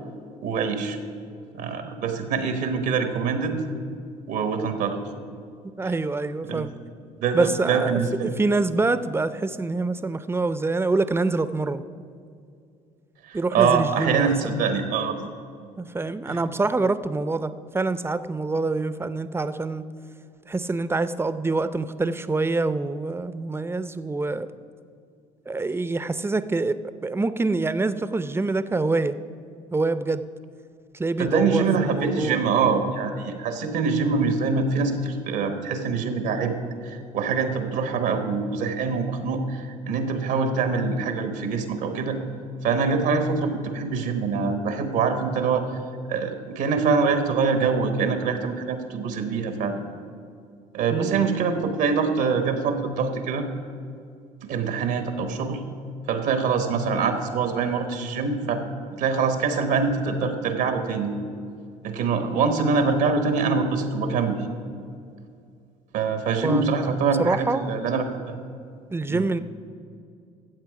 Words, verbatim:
وعيش. آه، بس تنقي فيلم كده ريكومندد وتنطلق. ايوه ايوه فاهم. ده ده بس ده ع- بالنسبه في لي. في ناس بقى تبقى تحس ان هي مثلا مخنوقه وزهقانه، يقول لك انا هنزل اتمرن، يروح نازل اه الجيم احيانا مثلا. صدقني اه. فاهم. انا بصراحه جربت الموضوع ده فعلا، ساعات الموضوع ده بينفع ان انت علشان تحس ان انت عايز تقضي وقت مختلف شويه ومميز، ويحسسك ممكن يعني ناس بتاخد الجيم ده كهوايه، هوايه بجد، تلاقيه صدقني بيدور الجيم في انا حبيت الجيم، الموضوع. اه يعني حسيت ان الجيم مش زي ما في ناس كتير آه، بتحس ان الجيم ده عبء وحاجه انت بتروحها بقى وزهقان ومخنوق ان انت بتحاول تعمل حاجه في جسمك او كده. فانا جت عليا فتره كنت بحب الجيم، انا بحبه، عارف انت اللي هو آه، كانك فعلا رايح تغير جو، كانك رايح تعمل حاجه انت بتتبسط بيها فعلا. آه، بس هي مم. المشكله انت بتلاقي ضغط، آه، جت فتره ضغط كده، امتحانات او شغل، فبتلاقي خلاص مثلا قعدت اسبوع اسبوعين ما رحتش الجيم، فبتلاقي خلاص كسل بقى ان انت تقدر ترجع له تاني. لكن وانس ان انا برجع له تاني انا بتبسط وبكمل. ف- فالجيم بصراحه تعتبر من الحاجات وبصراحه اللي انا بحبها. مم. الجيم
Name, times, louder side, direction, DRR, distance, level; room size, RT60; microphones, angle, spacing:
voice 1, 0.4-1.0 1.5-3.6 4.3-5.0 6.4-6.7 7.2-8.3 13.3-15.2 16.3-16.4 31.2-36.5 36.8-42.2 42.6-45.6 46.1-49.8 50.7-53.5 54.4-55.6 56.1-58.6 58.9-61.1 61.8-64.4 65.9-68.4 69.1-69.3, right 5 dB, 80° right, 7 dB, 1.2 m, -24 dB
voice 2, 5.8-6.7 7.3-11.8 13.3-14.6 15.8-19.8 20.5-24.5 25.5-29.2 29.7-30.2 30.9-32.4 50.9-51.1 66.4-67.7 68.9-69.4, right 3 dB, 15° right, 13 dB, 0.6 m, -26 dB
14.5 x 7.6 x 4.9 m, 2.4 s
supercardioid pair, 70°, 16 cm